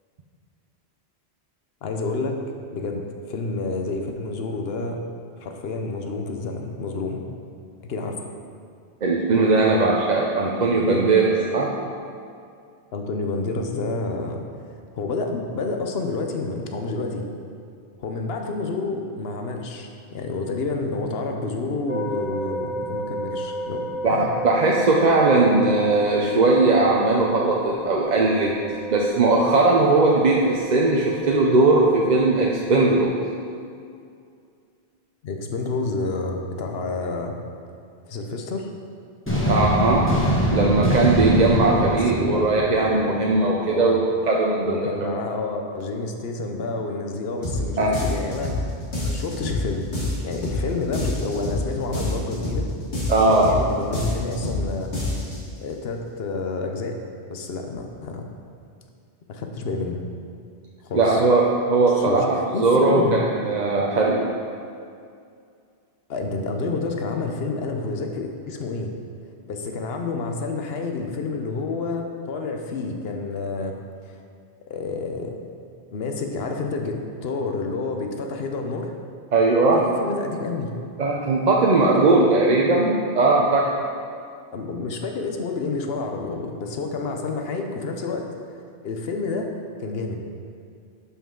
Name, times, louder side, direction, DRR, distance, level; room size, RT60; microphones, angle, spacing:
voice 1, 1.8-2.4 2.7-5.0 5.4-7.2 7.8-8.3 12.9-14.4 14.9-17.3 18.0-23.8 24.1-24.2 35.2-37.3 38.1-38.7 41.6-42.4 43.7-44.0 44.6-48.7 49.0-49.8 50.2-52.7 53.3-54.9 55.6-57.0 57.3-58.3 59.3-60.0 60.8-61.2 61.9-63.1 66.1-68.9 69.5-73.8 74.0-74.1 74.7-75.4 75.9-78.9 79.7-80.7 82.0-82.3 84.5-88.3 88.8-89.5 89.8-90.2, left 3 dB, 70° left, 4 dB, 1.0 m, -29 dB
voice 2, 9.0-11.7 24.0-28.5 28.9-33.1 39.5-40.1 40.5-44.0 44.2-45.1 47.8-47.9 53.1-53.5 60.9-64.2 79.3-79.8 81.0-83.7, right 3 dB, 45° right, -2 dB, 0.7 m, -19 dB
sound 1, 21.9-33.0, right 1 dB, 10° right, 0.8 m, -34 dB
sound 2, 39.3-43.2, equal, 10° left, 1.4 m, -23 dB
sound 3, 47.4-47.6 47.9-48.6 48.9-49.6 49.9-50.6 50.9-51.6 51.9-52.6 52.9-53.6 53.9-54.6 54.9-55.4, left 2 dB, 90° left, 2.2 m, -26 dB
11.5 x 5.5 x 3.8 m, 2.4 s
omnidirectional pair, 1.1 m